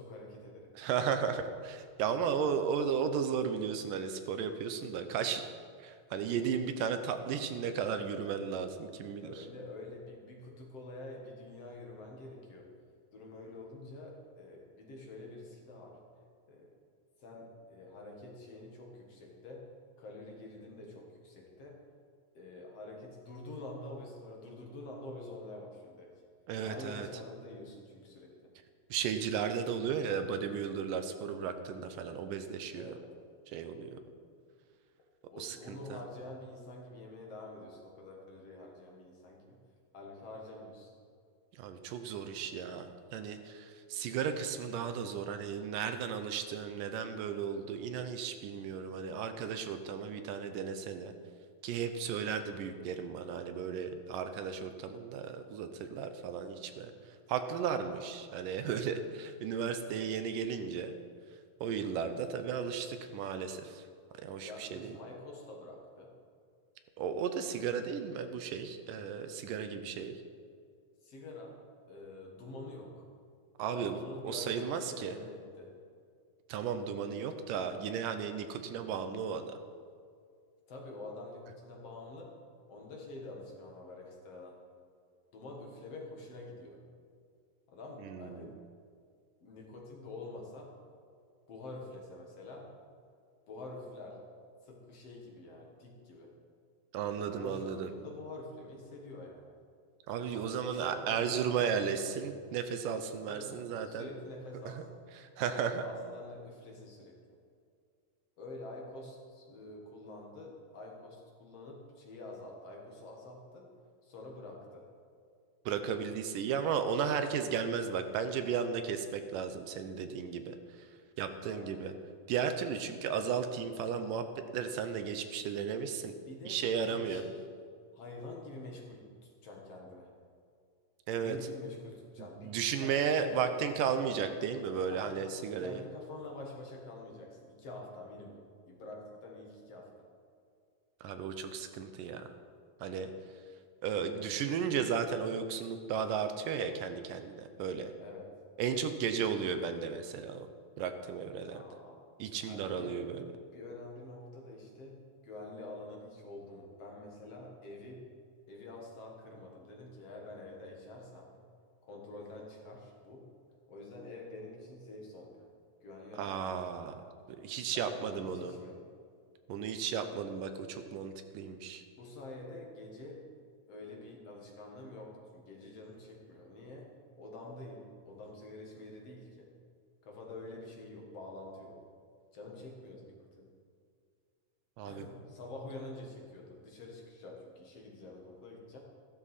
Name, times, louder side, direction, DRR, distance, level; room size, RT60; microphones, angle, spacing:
voice 1, 0.0-0.8 9.2-12.7 13.1-16.0 16.5-16.8 17.2-19.7 20.0-21.9 22.3-26.2 26.6-28.5 32.8-33.2 35.3-39.6 39.9-40.9 64.4-66.2 71.0-71.6 71.9-73.1 73.7-75.8 77.0-77.4 80.7-82.4 82.7-84.6 85.3-86.9 87.7-88.6 89.4-90.8 91.5-92.7 93.5-94.3 94.6-96.4 97.1-99.5 100.3-102.1 103.3-104.9 105.8-107.4 108.4-113.7 114.0-114.9 121.5-122.0 126.2-127.5 127.9-130.1 131.2-133.9 134.9-135.2 135.6-140.1 148.0-148.4 151.5-152.1 152.5-153.1 153.5-158.1 158.5-161.3 161.8-163.3 163.7-165.5 165.8-166.6 167.7-168.9 172.0-173.3 173.7-179.5 180.0-181.8 182.3-183.5 184.9-188.8, left 2 dB, 55° left, 0 dB, 2.2 m, -47 dB
voice 2, 0.8-5.5 5.8-9.5 26.5-27.1 28.9-32.9 33.5-34.0 35.4-36.0 41.6-51.1 51.6-56.9 57.3-61.0 61.6-63.8 64.2-65.0 67.0-70.2 73.6-75.2 76.5-79.6 88.0-88.5 96.9-97.9 100.1-104.1 104.7-104.8 105.4-105.8 115.7-120.9 121.2-121.9 122.3-124.2 124.5-126.1 126.5-127.2 131.1-131.4 132.2-135.8 141.0-142.3 142.8-143.1 143.8-147.9 148.6-150.5 150.8-151.6 152.2-153.2 166.2-167.0 167.3-168.5 169.5-171.8 184.8-185.1, right 7 dB, 75° right, 8 dB, 2.3 m, -35 dB
15.0 x 13.0 x 4.2 m, 2.2 s
omnidirectional pair, 4.0 m